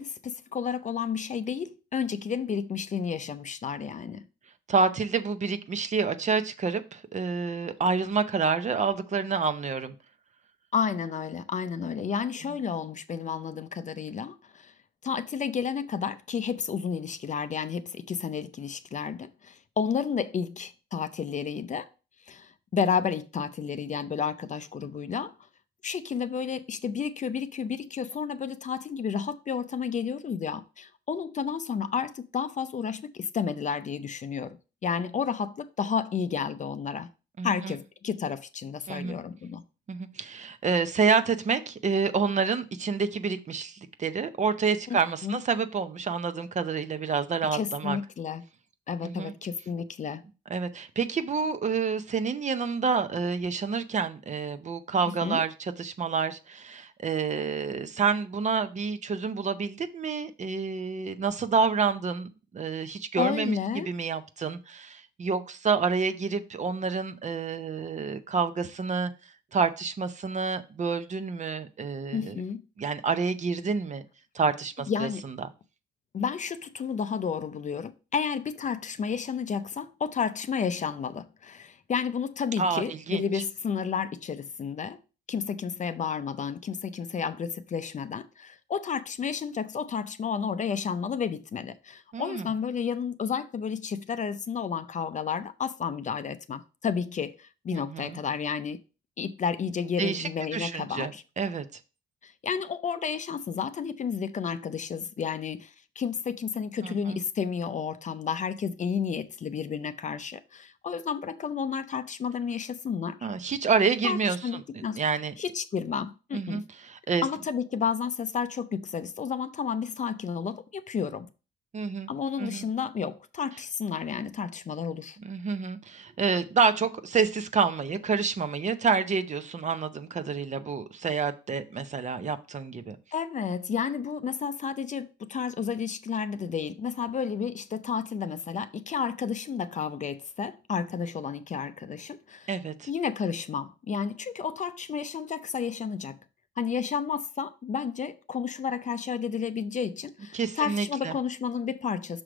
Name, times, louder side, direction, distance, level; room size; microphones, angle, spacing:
voice 1, 0.0-4.2 10.7-14.7 15.0-21.9 22.3-25.3 25.8-34.6 34.8-37.1 37.4-39.6 44.9-45.4 47.5-48.5 48.9-50.2 55.1-55.4 63.2-63.9 72.1-72.6 74.9-75.2 76.1-85.0 85.3-98.8 99.2-101.2 102.2-113.2 114.0-115.0 115.4-116.6 117.2-121.3 122.1-125.2 133.1-142.5 142.9-146.2 146.6-152.2, left 6 dB, 40° left, 0.5 m, -31 dB
voice 2, 4.7-9.9 37.4-37.7 38.9-39.1 39.9-48.0 49.0-49.3 50.5-69.1 69.5-72.4 72.8-74.0 74.3-75.5 82.6-83.4 92.1-92.5 97.7-98.2 100.0-101.1 101.4-101.6 106.8-107.2 113.2-115.3 116.3-117.2 121.7-122.1 122.4-122.6 125.2-133.0 142.5-142.9 150.3-151.1, right 5 dB, 35° right, 0.6 m, -28 dB
6.1 x 3.2 x 5.0 m
cardioid pair, 90°, 20 cm